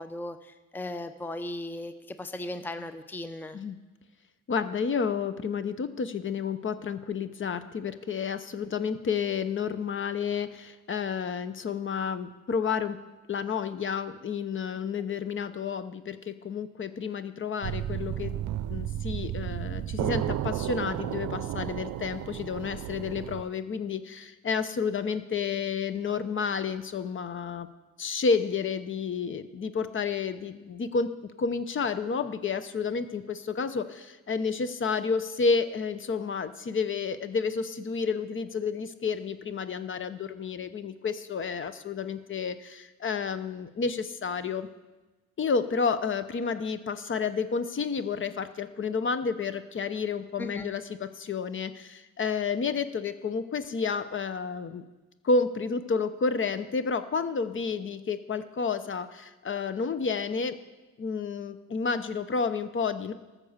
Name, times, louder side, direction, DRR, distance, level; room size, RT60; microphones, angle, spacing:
voice 1, 0.0-3.6 50.4-50.7, left 1 dB, 5° left, 10 dB, 0.6 m, -37 dB
voice 2, 4.5-13.0 13.3-18.3 18.7-27.7 28.0-31.1 31.4-44.7 45.4-54.8 55.2-60.6 61.0-63.1, left 5 dB, 40° left, 12 dB, 0.8 m, -30 dB
sound 1, 17.6-23.4, right 12 dB, 70° right, 0.6 m, -33 dB
13.5 x 6.8 x 7.2 m, 1.2 s
cardioid pair, 90°, 30 cm